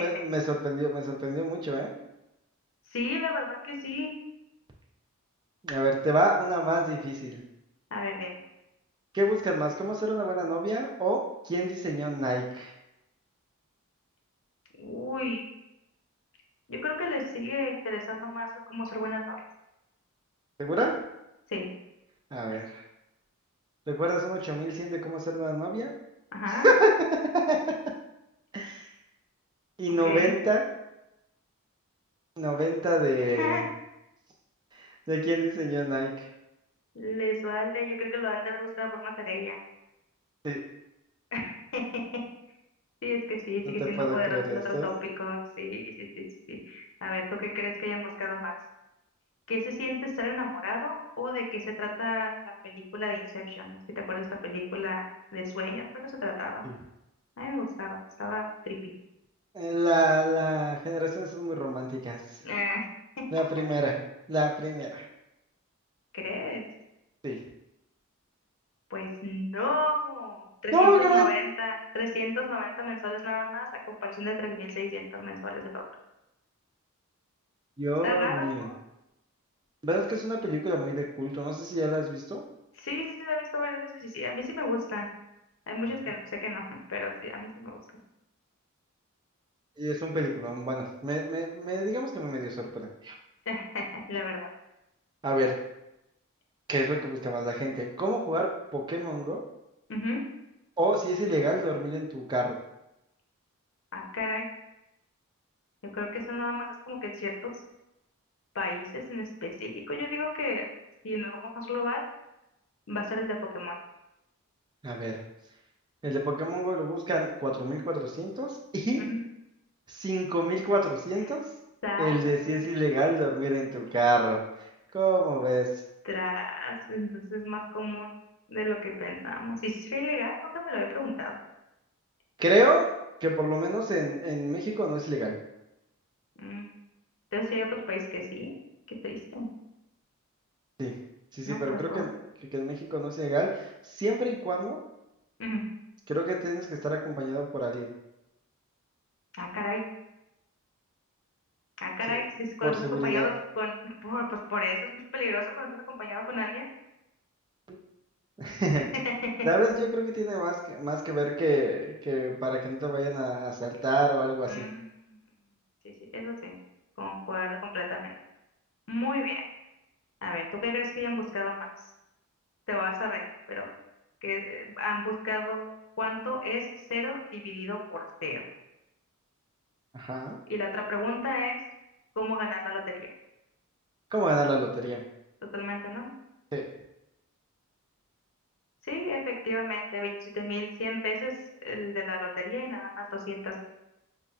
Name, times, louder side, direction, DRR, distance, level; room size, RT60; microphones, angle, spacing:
voice 1, 0.0-1.9 5.6-7.4 9.1-12.7 20.6-20.9 22.3-22.8 23.9-25.9 26.5-26.9 27.3-27.6 28.5-28.9 29.8-30.6 32.4-33.6 34.8-36.3 40.4-40.6 43.7-45.0 56.6-56.7 59.5-62.2 63.3-64.0 64.3-65.1 67.2-67.4 70.7-71.3 77.8-78.7 79.8-82.4 89.8-93.1 95.2-95.6 96.7-99.4 100.8-102.6 114.8-115.2 116.0-119.0 119.9-121.4 122.0-124.4 124.9-125.7 132.4-132.9 133.2-135.3 140.8-140.9 141.3-142.2 142.5-144.8 146.1-147.9 152.1-152.2 152.6-153.3 157.7-157.8 158.4-158.8 159.4-164.7 179.9-180.4 184.1-185.0 186.5-186.6, right 1 dB, 20° right, 0 dB, 0.3 m, -27 dB
voice 2, 2.9-4.1 7.9-8.3 14.8-15.4 16.7-19.4 21.5-21.7 26.3-26.7 30.0-30.4 33.2-33.6 36.9-39.6 41.3-42.2 43.0-48.5 49.5-53.8 54.1-55.0 55.3-56.6 57.4-58.8 62.4-62.9 63.2-63.3 66.1-66.6 68.9-75.8 78.0-78.8 82.7-85.1 85.7-87.8 93.5-94.5 99.9-100.2 103.9-104.5 105.9-107.5 108.5-110.7 111.0-112.0 112.9-113.8 119.0-119.2 121.8-122.6 126.0-128.2 128.5-131.4 136.4-136.7 137.3-138.5 139.0-139.5 141.5-142.1 145.4-145.6 149.3-149.8 151.8-153.3 153.6-154.8 155.1-156.6 158.9-159.3 164.5-165.1 166.1-166.5 167.0-168.1 168.9-169.4 170.2-171.7 172.7-173.2 173.5-173.6 174.2-175.7 176.0-178.4 180.5-181.6 182.2-183.1 185.5-186.1 188.9-191.3 191.6-193.6, left 2 dB, 60° left, 1 dB, 0.6 m, -33 dB
5.4 x 2.3 x 2.3 m, 0.87 s
head